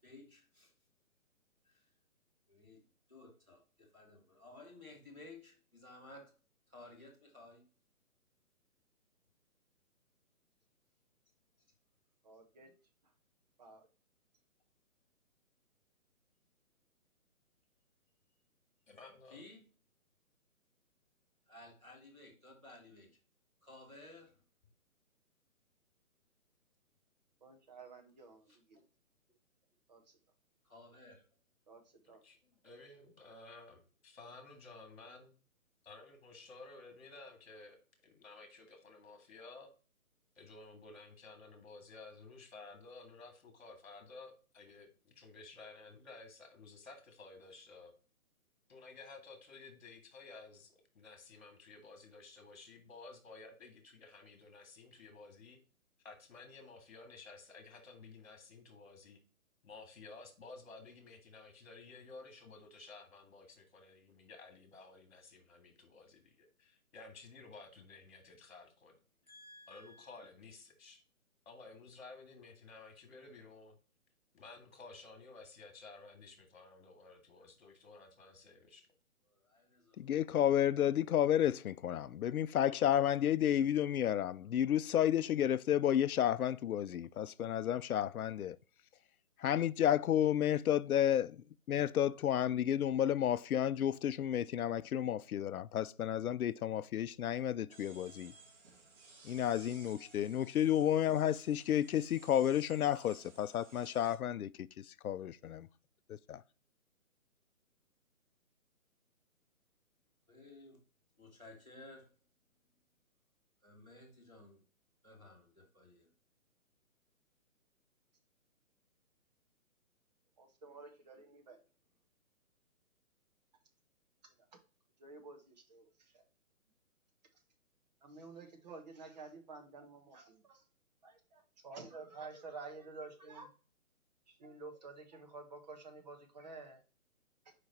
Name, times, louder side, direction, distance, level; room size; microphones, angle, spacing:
voice 1, 0.0-0.7 1.6-1.9 2.5-6.3 6.7-7.7 19.3-19.7 21.5-23.2 23.6-24.4 28.4-28.6 30.6-31.3 69.3-70.3 79.2-80.1 110.3-110.8 111.2-112.1 113.6-114.6 115.0-116.1, left 2 dB, 5° right, 0.7 m, -56 dB
voice 2, 12.2-12.7 13.6-13.9 27.4-28.8 29.9-30.0 31.7-31.8 32.1-32.2 120.4-121.6 125.0-126.2 128.0-130.6 131.0-133.5 134.3-136.8 137.4-137.5, right 3 dB, 30° right, 1.1 m, -51 dB
voice 3, 18.9-19.4 32.2-35.3 35.8-39.7 40.4-47.9 48.7-55.6 56.0-59.2 59.6-69.0 69.7-71.0 71.5-73.8 74.3-78.8, left 3 dB, 50° left, 2.0 m, -54 dB
voice 4, 80.0-88.6 89.4-98.3 99.2-105.7 106.3-106.4, left 10 dB, 85° left, 0.5 m, -31 dB
sound 1, 97.7-104.1, right 3 dB, 55° right, 2.2 m, -59 dB
5.0 x 4.7 x 4.1 m
hypercardioid pair, 160°, 42 cm